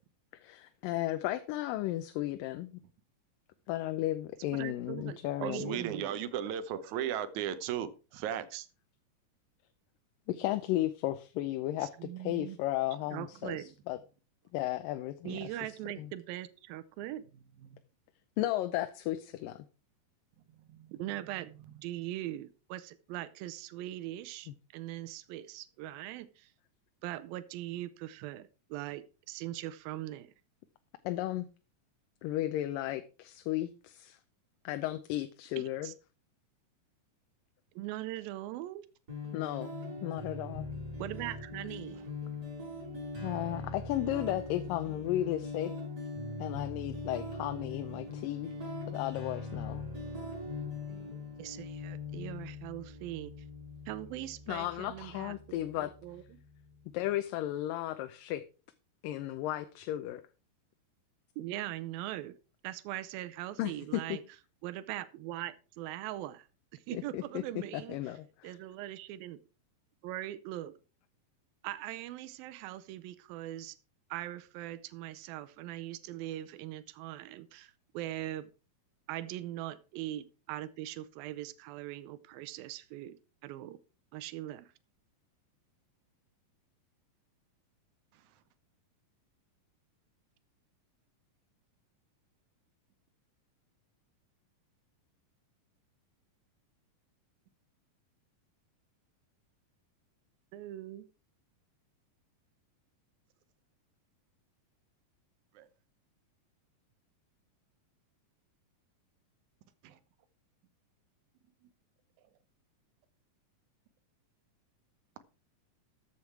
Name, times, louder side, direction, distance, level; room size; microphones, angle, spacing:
voice 1, 0.4-2.8 3.7-5.8 10.3-14.0 14.5-15.5 16.0-16.1 18.4-19.6 31.0-31.4 32.2-34.2 34.6-35.9 39.3-39.7 40.0-40.7 43.2-45.7 46.4-48.5 48.9-49.9 54.5-55.9 56.9-58.4 59.0-60.2 63.6-64.2 66.9-67.2 67.7-68.6, left 14 dB, 80° left, 2.3 m, -34 dB
voice 2, 4.5-6.2 11.8-12.6 13.1-13.7 15.2-17.3 21.0-21.5 21.8-26.5 27.0-30.3 35.6-35.9 37.8-38.8 41.0-42.0 51.4-53.3 53.9-56.4 61.4-62.4 62.6-64.2 64.6-66.5 66.7-68.1 68.4-69.4 70.0-70.7 71.6-73.8 74.1-78.5 79.1-83.2 83.4-83.8 84.1-84.7 100.5-101.1, right 14 dB, 90° right, 2.5 m, -41 dB
voice 3, 5.4-8.7 17.6-17.8 20.7-20.9 105.6-105.7 109.8-110.0, right 10 dB, 70° right, 2.1 m, -36 dB
sound 1, 39.1-57.0, left 3 dB, 25° right, 6.3 m, -41 dB
13.5 x 7.3 x 4.6 m
omnidirectional pair, 4.1 m